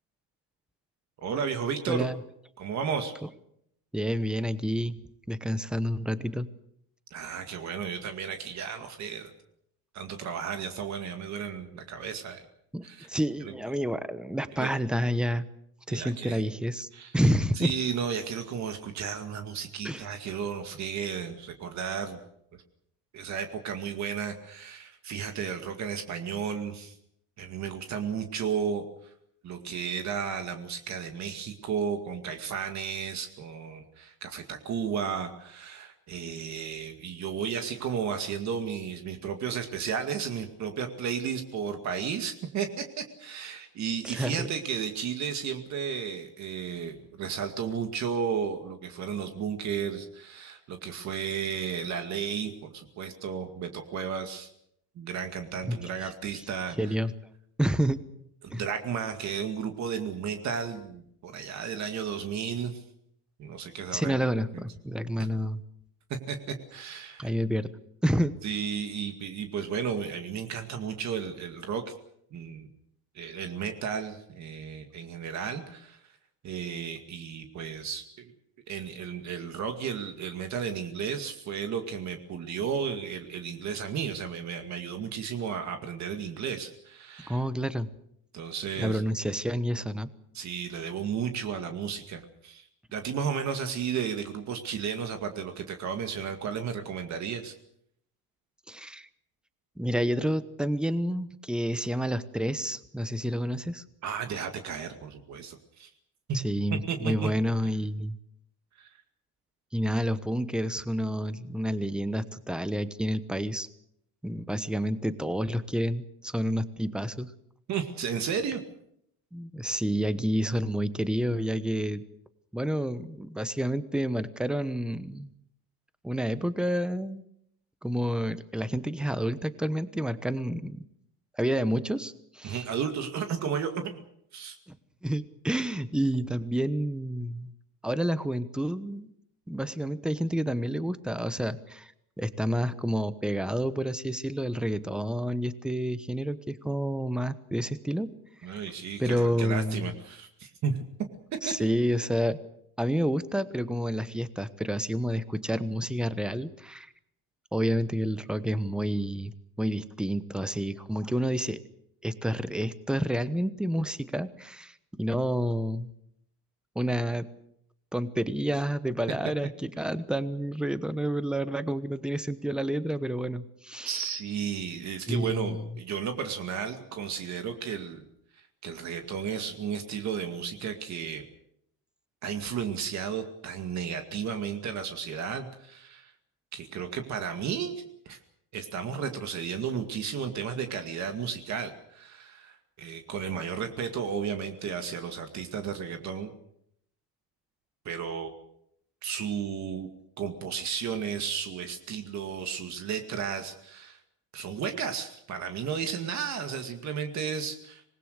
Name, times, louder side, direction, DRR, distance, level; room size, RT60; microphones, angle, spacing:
voice 1, 1.2-2.1 2.6-3.1 7.1-9.3 9.9-12.5 12.8-13.1 13.5-13.6 14.6-14.7 15.9-16.4 16.9-17.1 17.6-22.2 22.5-22.6 23.1-27.0 27.4-28.9 29.4-54.5 55.0-56.9 58.4-62.8 63.4-64.2 64.5-64.6 65.2-65.3 66.3-67.3 68.4-71.9 72.3-72.7 73.1-76.0 76.4-78.3 78.7-87.4 88.3-89.0 90.3-97.5 104.0-105.9 106.3-106.4 106.7-107.3 108.8-108.9 117.7-118.6 132.4-134.0 134.3-134.6 148.4-150.8 151.5-151.6 173.8-178.1 178.3-181.2 182.2-186.1 186.5-187.7 188.1-188.2 188.5-196.3 197.9-198.3 199.0-199.9 200.2-204.0 204.3-207.8, right 7 dB, 45° right, 6 dB, 2.2 m, -33 dB
voice 2, 1.9-2.2 3.9-5.0 5.3-6.5 12.7-15.5 15.9-16.9 17.1-17.7 19.8-20.0 44.0-44.5 55.6-56.1 56.8-57.1 57.6-58.0 58.5-58.6 63.9-65.6 67.2-67.7 68.0-68.3 87.3-87.9 88.8-90.1 98.7-99.1 99.8-103.8 106.3-108.2 109.7-113.7 114.2-117.3 119.3-122.0 122.5-125.3 126.0-127.2 127.8-130.8 131.4-132.6 134.7-134.8 135.0-137.5 137.8-139.1 139.5-141.9 142.2-148.1 148.4-148.5 149.0-149.9 151.4-152.4 152.8-156.9 157.5-161.6 162.0-165.9 166.7-167.3 167.9-174.0 175.1-175.6, equal, ahead, 13 dB, 1.1 m, -29 dB
26.0 x 20.0 x 6.6 m, 0.71 s
cardioid pair, 150°, 38 cm